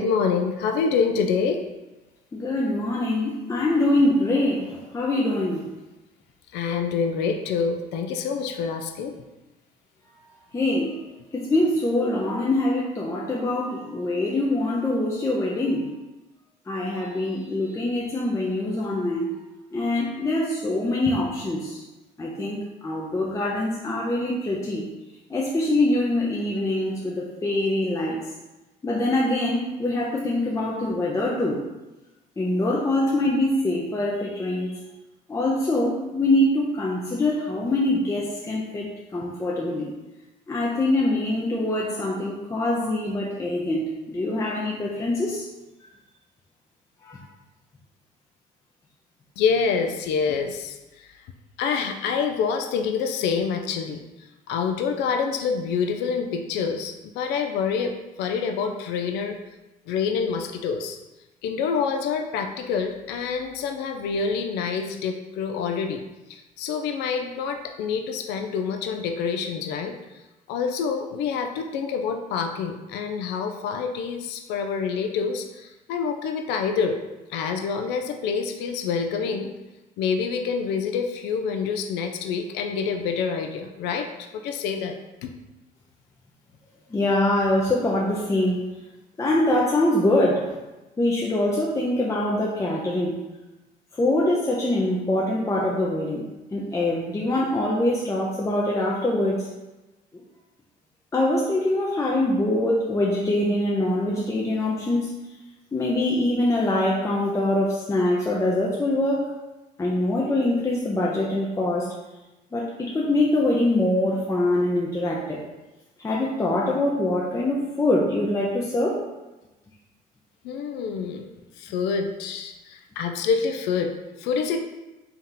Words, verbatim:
Good morning. How are you doing today? Good morning. I'm doing great. How are you doing? I am doing great too. Thank you so much for asking. Hey, it's been so long and have you thought about where you want to host your wedding? I have been looking at some venues online and there are so many options. I think outdoor gardens are really pretty, especially during the evenings with the fairy lights. But then again, we have to think about the weather too. Indoor halls might be safer if it rains. Also, we need to consider how many guests can fit comfortably. I think I'm leaning towards something cozy but elegant. Do you have any preferences? Yes, yes. I I was thinking the same actually. Outdoor gardens look beautiful in pictures, but I worry worried about rain or rain and mosquitoes. Indoor halls are practical and some have really nice decor already. So we might not need to spend too much on decorations, right? Also, we have to think about parking and how far it is for our relatives. I'm okay with either, as long as the place feels welcoming. Maybe we can visit a few vendors next week and get a better idea, right? What do you say that? Yeah, I also thought the same. And that sounds good. We should also think about the catering. Food is such an important part of the wedding, and everyone always talks about it afterwards. I was thinking of having both vegetarian and non-vegetarian options. Maybe even a live counter of snacks or desserts will work. I know it will increase the budget and cost, but it could make the wedding more fun and interactive. Have you thought about what kind of food you'd like to serve? Hmm, food. Absolutely food. Food is a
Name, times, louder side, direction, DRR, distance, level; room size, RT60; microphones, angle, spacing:
voice 1, 0.0-1.6 6.5-9.1 49.4-51.1 51.6-54.0 54.5-59.3 59.9-61.0 61.4-66.0 66.3-69.9 70.5-77.0 77.3-79.5 80.0-84.1 84.3-85.0 85.2-85.3 120.4-121.3 121.6-124.6, left 6 dB, 85° left, 6 dB, 0.4 m, -27 dB
voice 2, 2.3-5.6 10.5-11.0 11.3-15.8 16.7-19.3 19.7-21.8 22.2-24.8 25.3-28.2 28.8-31.6 32.4-34.7 35.3-38.9 39.1-39.9 40.5-45.5 47.0-47.2 86.9-88.6 89.2-90.5 91.0-93.1 94.0-96.3 96.5-99.5 101.1-105.1 105.7-109.3 109.8-111.9 112.5-115.4 116.0-119.0, left 1 dB, 20° left, -4 dB, 0.5 m, -24 dB
3.4 x 2.8 x 3.8 m, 1.1 s
cardioid pair, 110°, 17 cm